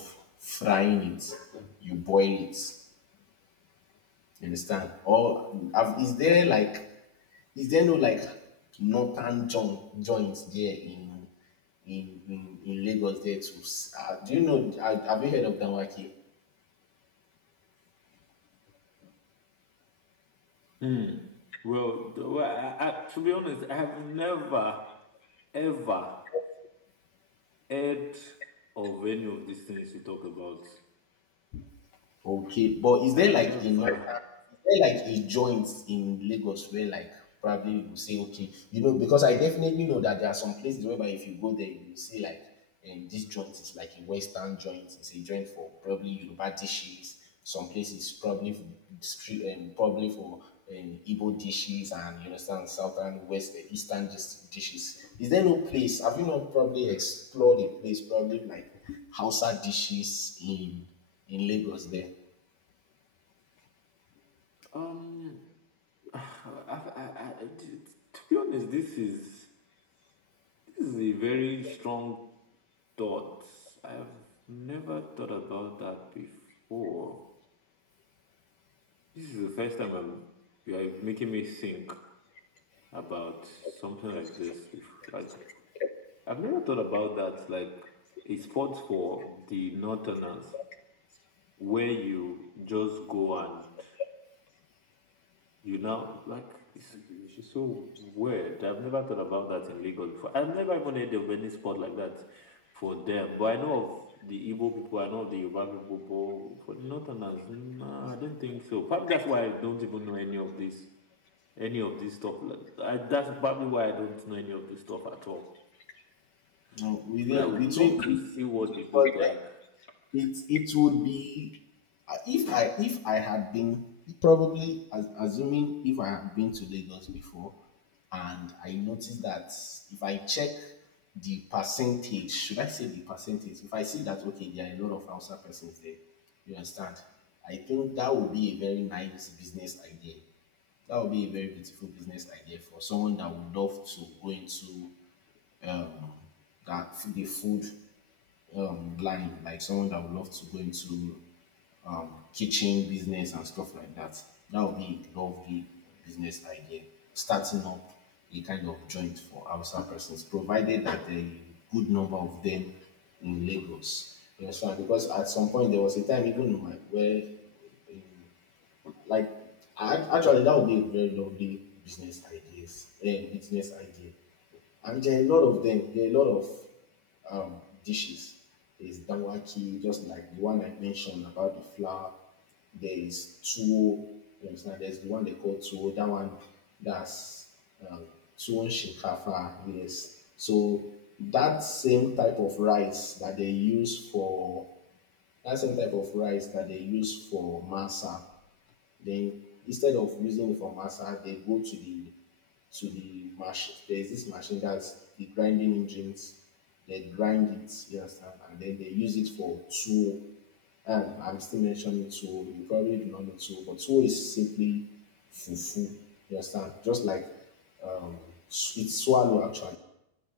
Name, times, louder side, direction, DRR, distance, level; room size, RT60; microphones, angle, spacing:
voice 1, 0.0-2.8 4.4-6.9 7.3-8.4 8.7-11.3 11.9-16.1 31.5-31.6 32.2-34.2 34.6-42.4 42.8-47.2 47.5-60.8 61.3-62.1 71.7-71.8 83.6-83.7 84.4-84.5 85.0-85.1 85.8-85.9 90.5-90.6 94.0-94.1 108.5-108.6 109.1-109.2 116.8-118.2 118.9-119.3 120.1-121.5 122.1-127.5 128.1-130.7 131.2-136.0 136.5-137.0 137.4-140.2 140.9-144.9 145.6-146.2 146.7-147.8 148.5-151.2 151.8-154.2 154.5-155.7 156.0-156.9 157.1-157.8 158.3-162.9 163.2-167.4 167.9-168.3 168.8-169.4 169.8-174.1 174.8-176.6 177.2-178.3 178.8-182.2 182.7-184.1 184.4-186.5 186.8-187.5 187.8-188.1 188.4-190.1 190.4-194.7 195.4-198.2 199.0-199.4 199.6-202.1 202.7-206.3 206.9-210.2 210.9-214.9 215.3-216.0 216.3-217.3 217.8-219.8, left 8 dB, 70° left, 6 dB, 2.2 m, -30 dB
voice 2, 20.8-21.2 21.6-24.8 25.5-26.2 27.7-28.4 28.8-30.8 33.2-34.0 64.7-65.4 66.1-67.8 68.1-69.5 70.8-72.2 73.0-74.2 74.5-76.3 76.7-77.2 79.2-80.2 80.7-82.0 82.9-85.3 86.3-87.7 88.3-90.5 91.6-94.0 95.6-96.4 96.8-103.9 104.2-110.8 111.6-115.4 117.3-119.3, left 5 dB, 45° left, 7 dB, 2.2 m, -33 dB
29.5 x 25.0 x 6.3 m, 0.85 s
omnidirectional pair, 4.7 m